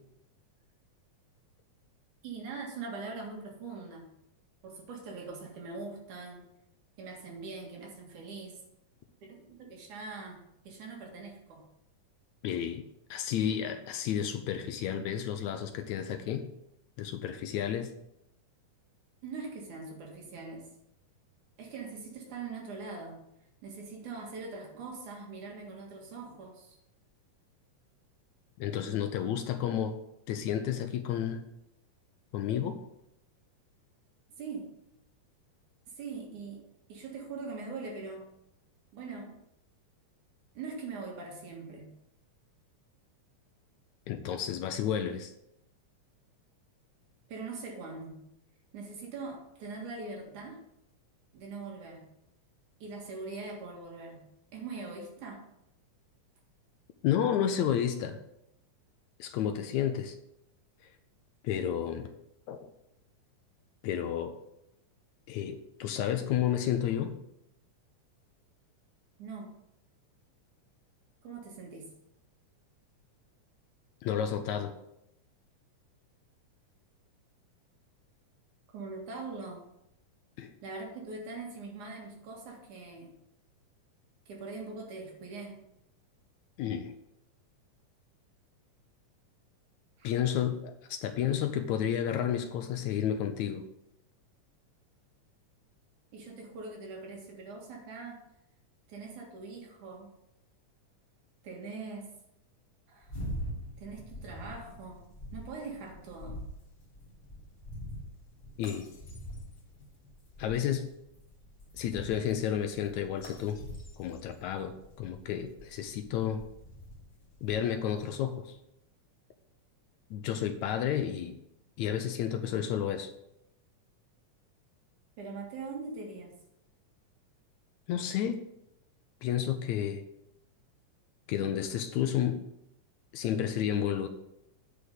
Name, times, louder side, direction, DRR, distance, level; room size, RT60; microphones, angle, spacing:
voice 1, 2.2-4.1 4.6-6.5 7.0-8.6 9.2-11.6 19.2-20.7 21.6-23.3 23.6-26.8 34.3-34.7 36.0-36.6 36.9-38.3 38.9-39.4 40.5-41.9 47.3-48.2 48.7-50.6 51.3-52.1 52.8-54.3 54.5-55.5 69.2-69.6 71.2-71.9 78.7-79.7 80.6-83.1 84.3-85.6 90.0-90.1 96.1-98.2 98.9-100.1 101.4-102.1 102.9-103.1 103.8-106.4 125.2-126.4, right 4 dB, 70° right, 0 dB, 3.3 m, -42 dB
voice 2, 12.4-16.5 17.0-17.9 28.6-30.0 30.3-31.4 32.3-32.8 44.1-45.3 57.0-58.2 59.2-60.2 61.4-62.1 62.5-62.7 63.8-64.4 65.3-67.2 74.0-74.7 80.4-80.5 86.6-86.9 90.0-93.6 108.6-108.9 110.4-110.9 111.7-113.6 114.0-116.4 117.4-118.5 120.1-121.4 121.8-123.1 127.9-128.4 129.2-130.0 131.3-132.4 133.1-134.1, left 9 dB, 80° left, 8 dB, 1.9 m, -31 dB
sound 1, 103.0-118.2, equal, 35° left, 3.6 m, -45 dB
9.7 x 5.0 x 6.5 m, 0.82 s
omnidirectional pair, 3.6 m